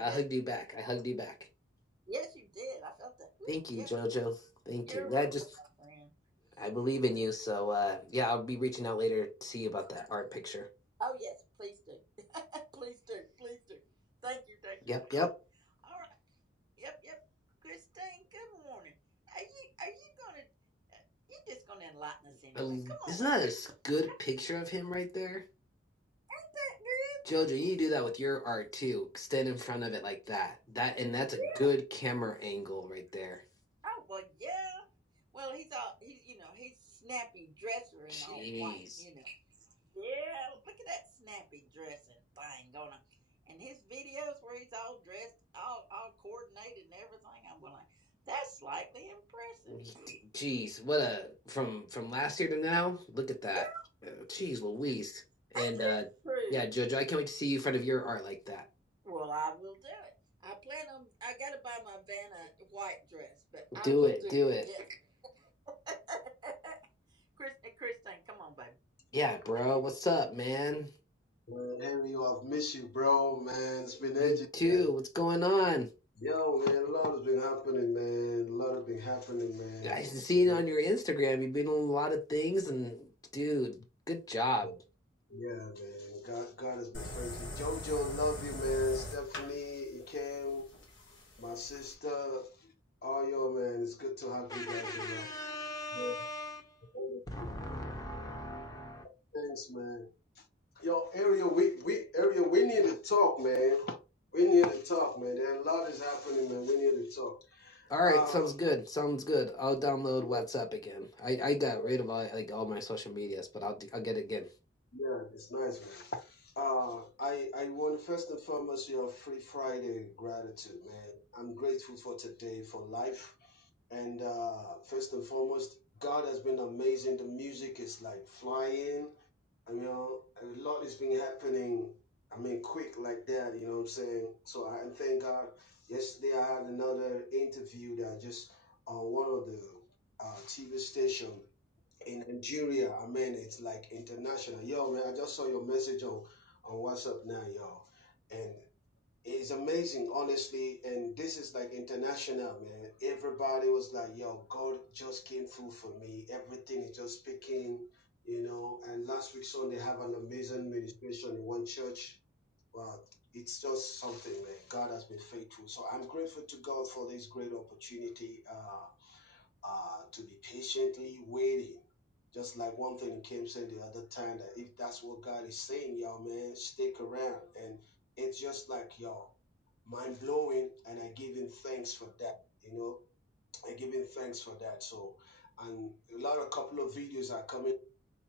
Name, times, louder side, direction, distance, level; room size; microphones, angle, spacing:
voice 1, 0.0-1.3 3.5-4.4 4.7-5.4 6.6-10.7 14.9-15.3 22.6-25.4 27.3-33.4 38.1-39.0 49.7-53.7 54.3-55.2 55.5-56.0 56.5-58.6 63.8-64.6 69.1-70.9 74.2-75.9 79.8-83.8 84.1-84.8 94.5-96.7 97.3-99.0 107.9-114.5, left 1 dB, 20° left, 0.6 m, -33 dB
voice 2, 2.1-3.9 4.8-5.3 5.8-6.1 11.0-11.3 11.6-13.8 14.2-14.9 15.8-16.1 16.8-17.2 17.6-18.9 19.3-20.5 20.9-21.0 21.3-23.5 24.0-24.1 26.3-27.2 31.3-31.7 33.8-34.8 35.3-39.4 39.9-43.0 43.5-45.3 45.5-47.8 48.3-50.2 53.4-53.8 55.5-55.9 56.2-56.6 59.0-60.1 60.4-64.4 64.6-64.8 65.4-66.8 67.4-68.8, right 3 dB, 20° right, 0.6 m, -43 dB
voice 3, 71.5-74.9 76.2-79.9 80.4-80.6 84.6-84.7 85.3-90.7 91.4-92.5 93.0-95.3 95.9-96.2 96.9-97.6 99.3-100.1 100.8-104.0 104.3-108.5 110.3-110.4 111.8-111.9 114.9-123.3 123.9-125.7 126.0-129.1 129.7-131.9 132.3-138.6 138.9-139.8 140.2-141.4 142.0-146.4 146.6-148.6 149.2-157.9 158.2-162.2 162.7-163.0 163.3-171.8 172.3-177.8 178.2-179.3 179.9-182.3 182.6-183.0 183.5-187.7, left 2 dB, 50° left, 0.7 m, -35 dB
sound 1, 86.9-91.9, left 1 dB, 80° left, 1.2 m, -43 dB
4.1 x 2.3 x 2.8 m
head